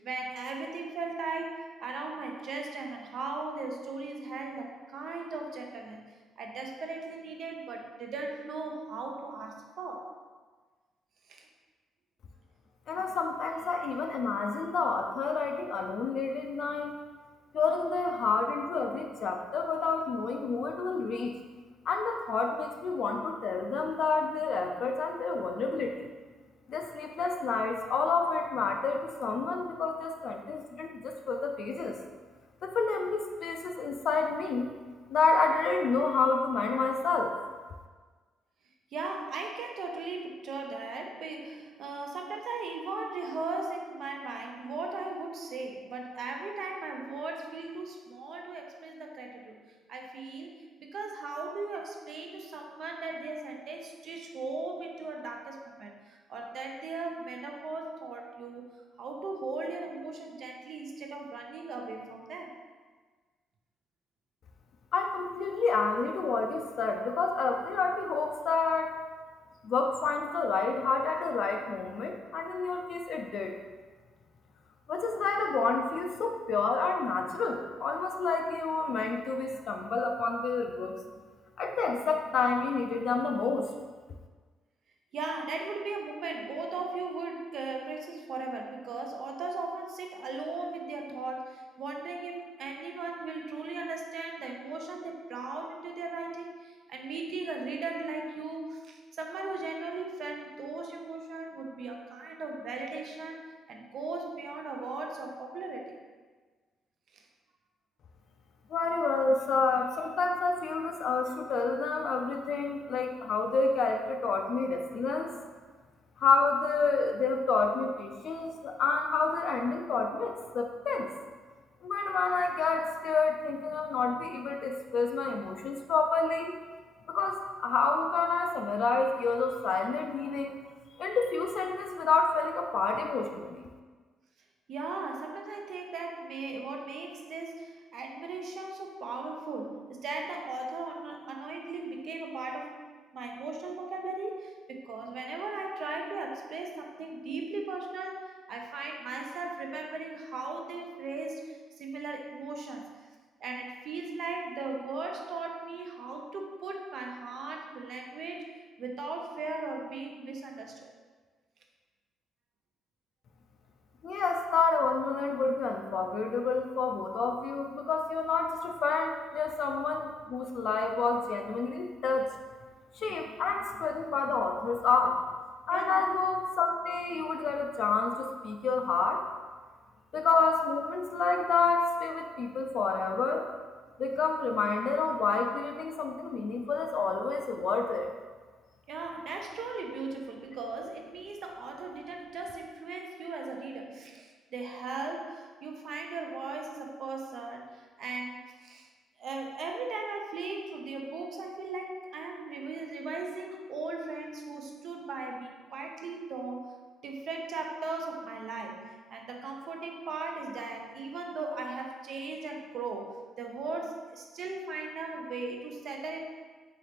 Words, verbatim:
when everything felt tight around my chest and how their stories held the kind of gentleness I desperately needed but didn't know how to ask for. And I sometimes I even imagine the author writing alone late at night, pouring their heart into every chapter without knowing who it will reach. And the thought makes me want to tell them that their efforts and their vulnerability, their sleepless nights, all of it mattered to someone because their sentence didn't just fill the pages. They filled empty spaces inside me that I didn't know how to mind myself. Yeah, I can totally picture that. But, uh, sometimes I even rehearse in my mind what I would say, but every time my words feel too small to express the gratitude I feel. Because how do you explain to someone that their sentence stitched hope into a darkest moment, or that their metaphors taught you how to hold your emotion gently instead of running away from them? I completely agree to what you said because everybody hopes that work finds the right heart at the right moment, and in your case, it did. Which is why the bond feels so pure and natural, almost like you were meant to be stumbled upon their books at the exact time you needed them the most. Yeah, that would be a moment both of you would uh, persist forever because authors often sit alone with their thoughts, wondering if anyone will truly understand the emotion they plowed into their writing. And meeting a reader like you, someone who genuinely felt those emotions, would be a kind of validation and goes beyond awards or popularity. Very well said. Sometimes I feel this urge to tell them everything, like how their character taught me resilience, how they, they have taught me patience, and how their ending taught me acceptance. But when I get scared thinking of not being able to express my emotions properly, because how can I summarize years of silent healing into few sentences without falling apart emotionally? Yeah, sometimes I think that may, what makes this admiration so powerful is that the author un- unknowingly became a part of my emotional vocabulary because whenever I try to express something deeply personal, I find myself remembering how they phrased similar emotions. And it feels like the words taught me how to put my heart into language without fear or being misunderstood. Yes, that one minute would be unforgettable for both of you because you're not just a fan, you're someone whose life was genuinely touched, shaped, and strengthened by the author's art. And Yeah. I hope someday you would get a chance to speak your heart because moments like that stay with people forever, become reminder of why creating something meaningful is always worth it. Yeah, that's truly beautiful because it means the author didn't just influence you as a reader. They help you find your voice as a person. And uh, every time I flip through their books, I feel like I am revi- revising old friends who stood by me quietly through different chapters of my life. And the comforting part is that even though I have changed and grown, the words still find a way to settle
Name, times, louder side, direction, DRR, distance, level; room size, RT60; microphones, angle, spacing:
voice 1, 0.0-10.1 11.3-11.5 38.9-58.6 59.0-62.6 69.1-69.4 85.1-103.4 103.7-106.0 107.1-107.2 134.7-142.9 143.1-153.1 153.4-160.9 175.7-176.0 188.9-198.9 199.2-206.7 207.0-216.2, right 3 dB, 65° right, 2 dB, 0.5 m, -38 dB
voice 2, 12.9-17.0 17.5-21.3 21.9-26.1 26.7-32.0 32.6-34.7 35.1-37.3 64.9-69.0 69.6-73.6 74.9-81.0 81.6-83.7 108.7-115.3 116.2-121.1 121.8-126.6 127.1-130.5 131.0-133.7 164.0-172.3 172.9-175.2 175.7-179.2 180.1-183.5 184.0-188.1, left 4 dB, 65° left, 3 dB, 0.3 m, -29 dB
3.8 x 2.9 x 3.3 m, 1.4 s
cardioid pair, 90°, 0 cm